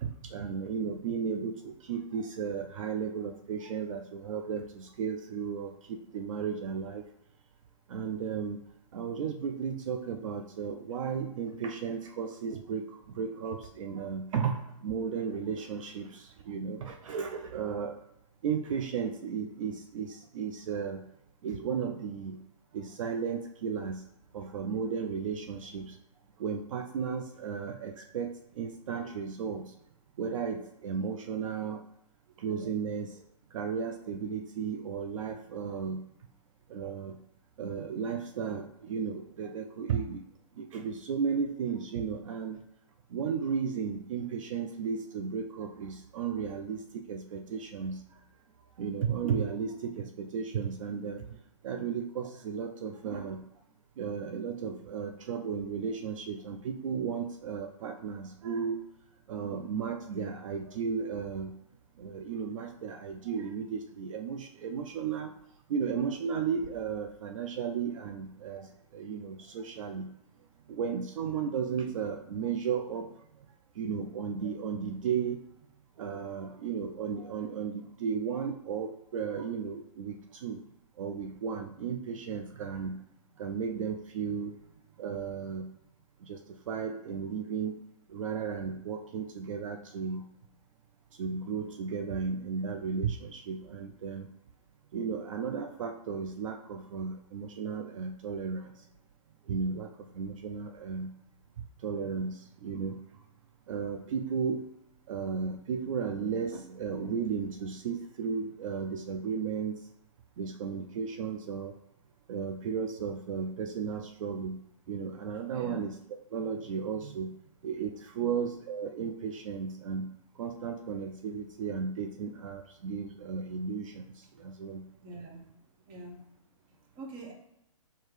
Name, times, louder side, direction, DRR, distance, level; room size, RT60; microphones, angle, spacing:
voice 1, 0.0-7.1 7.9-8.6 8.9-18.0 18.4-21.0 21.4-22.4 22.7-24.0 24.3-26.0 26.4-29.8 30.2-31.8 32.4-33.2 33.5-36.0 36.7-37.2 37.6-40.2 40.6-42.6 43.1-48.2 48.8-53.4 54.0-58.8 59.3-61.5 62.0-65.4 65.7-70.1 70.7-73.5 73.7-75.4 76.0-80.7 81.0-83.0 83.4-84.6 85.0-85.7 86.2-87.8 88.1-90.3 91.1-94.3 94.9-98.9 99.5-101.1 101.8-103.0 103.7-104.7 105.1-109.9 110.4-111.8 112.3-114.6 114.9-116.0 116.3-117.3 117.6-120.1 120.3-124.8, right 6 dB, 65° right, 4 dB, 0.4 m, -34 dB
voice 2, 118.1-118.5 125.0-125.5 125.8-126.2 126.6-127.3, right 1 dB, 25° right, 0 dB, 0.9 m, -45 dB
4.6 x 2.8 x 3.1 m, 0.83 s
hypercardioid pair, 135°, 18 cm